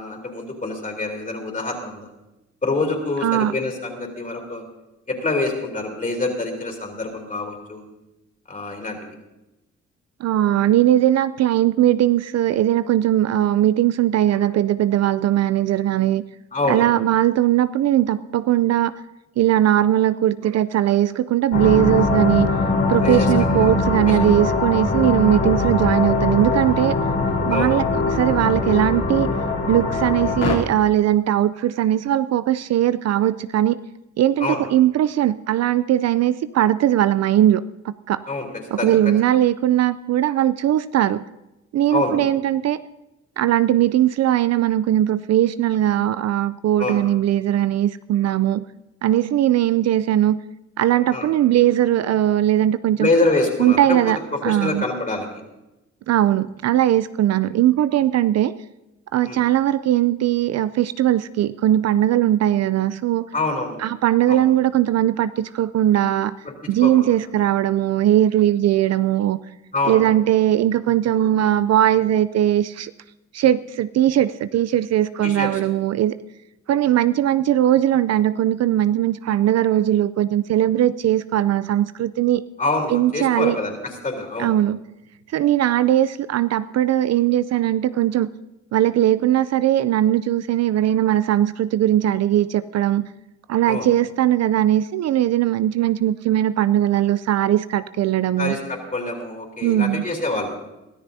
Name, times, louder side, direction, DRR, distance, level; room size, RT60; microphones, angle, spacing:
voice 1, 0.0-2.1 2.6-4.6 5.1-7.8 8.5-9.1 16.5-16.9 23.0-23.7 24.1-24.2 27.5-27.7 34.4-34.6 38.3-38.5 38.8-39.0 41.9-42.2 46.8-47.0 51.1-51.3 53.0-55.3 59.3-59.4 63.3-63.8 64.3-64.4 66.4-66.5 66.8-67.1 69.7-70.0 75.2-75.5 82.6-83.7 84.0-84.5 93.6-93.9 98.4-100.6, left 2 dB, 25° left, 1 dB, 3.7 m, -25 dB
voice 2, 3.2-3.5 10.2-16.2 16.7-19.0 19.4-22.5 22.9-27.0 27.5-29.3 29.7-33.8 34.2-38.2 38.7-41.2 41.7-42.8 43.4-48.6 49.0-50.4 50.8-53.1 53.6-54.2 54.4-54.8 56.1-58.5 59.1-63.3 63.8-66.4 66.7-69.4 69.9-72.9 73.3-76.1 76.7-82.5 82.9-83.6 84.4-84.8 85.3-88.3 88.7-93.1 93.5-98.6 99.6-100.0, right 12 dB, 60° right, 14 dB, 0.5 m, -19 dB
sound 1, 21.5-30.6, left 3 dB, 55° left, 3.4 m, -21 dB
23.0 x 13.5 x 2.7 m, 0.98 s
cardioid pair, 90°, 30 cm